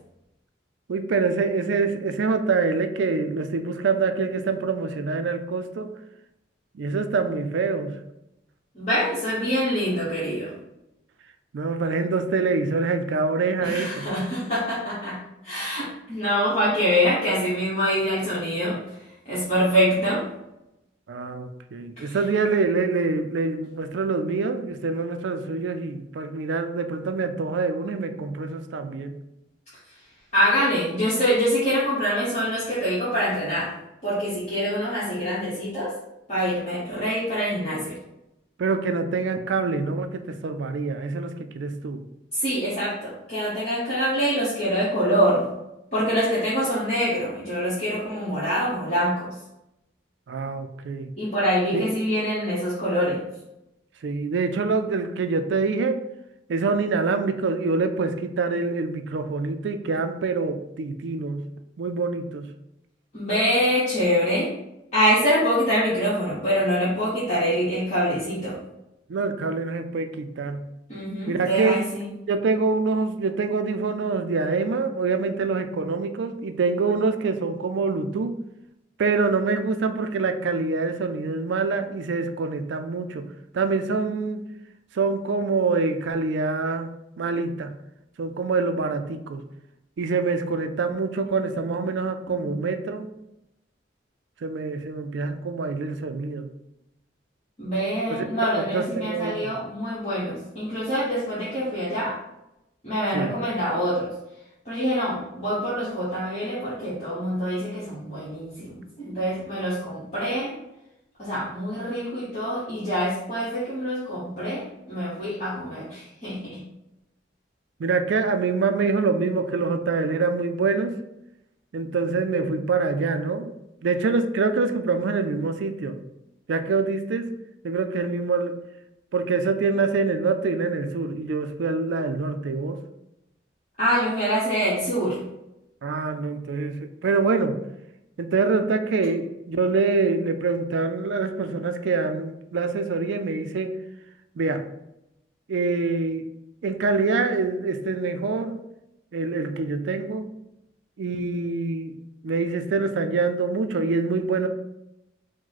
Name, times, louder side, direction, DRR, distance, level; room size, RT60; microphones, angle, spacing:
voice 1, 0.9-5.9 6.7-8.0 11.5-14.1 21.1-29.2 38.6-42.1 50.3-51.1 51.7-51.8 54.0-56.0 56.5-61.4 61.8-62.5 69.1-70.6 71.3-71.8 72.3-78.4 79.0-83.3 83.5-84.4 84.9-86.9 87.2-87.7 88.2-89.4 90.0-93.1 94.4-96.5 98.1-99.5 103.1-103.3 117.8-121.0 121.7-123.5 123.8-126.0 126.5-127.3 127.6-128.5 129.1-132.8 135.8-137.6 138.2-143.7 144.4-144.6 145.5-146.2 146.6-148.6 149.1-150.3 151.0-152.0 152.2-154.5, right 4 dB, 70° right, 8 dB, 0.4 m, -25 dB
voice 2, 8.7-10.5 13.6-18.8 19.2-20.2 22.0-22.2 30.3-33.7 34.0-36.0 36.3-38.0 42.3-45.5 45.9-49.3 51.2-53.2 63.1-64.5 64.9-68.6 70.9-72.1 92.4-92.5 97.6-102.2 102.8-104.1 104.6-110.5 111.2-116.6 133.8-135.2, equal, 35° left, -11 dB, 1.3 m, -25 dB
4.8 x 2.1 x 4.0 m, 0.88 s
head